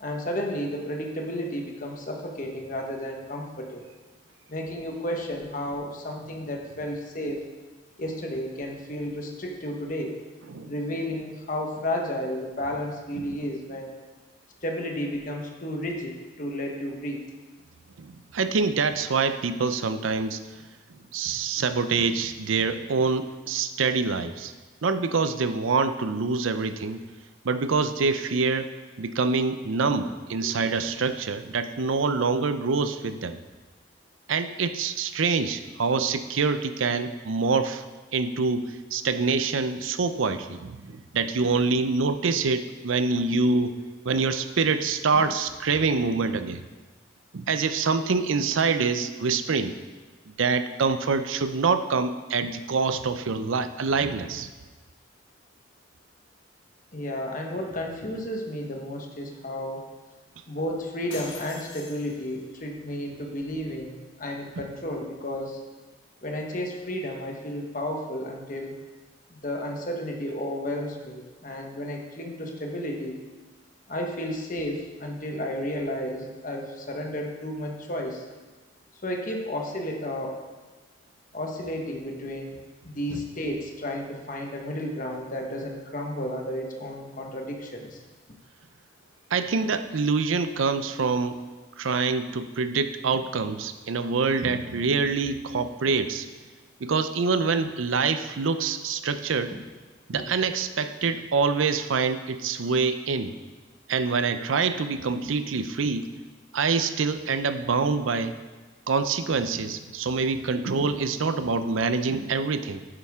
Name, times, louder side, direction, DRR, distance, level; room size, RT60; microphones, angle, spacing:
voice 1, 0.0-3.8 4.5-7.5 8.0-10.2 10.6-13.9 14.6-17.2 56.9-59.9 60.5-65.6 66.2-68.8 69.3-73.2 73.9-78.3 79.0-80.4 81.3-82.6 82.8-88.0, left 1 dB, 40° left, 1 dB, 1.3 m, -32 dB
voice 2, 18.0-20.4 21.1-24.5 24.8-27.0 27.4-33.4 34.3-37.9 38.1-43.7 44.0-46.6 47.3-49.7 50.4-54.5 64.6-64.7 83.1-83.2 89.3-91.4 91.8-96.3 96.8-99.5 100.1-103.4 103.9-106.1 106.5-108.4 108.9-112.8, right 4 dB, 80° right, 11 dB, 0.6 m, -25 dB
sound 1, 61.1-62.6, left 4 dB, 70° left, 1.7 m, -43 dB
10.0 x 9.9 x 3.6 m, 1.3 s
head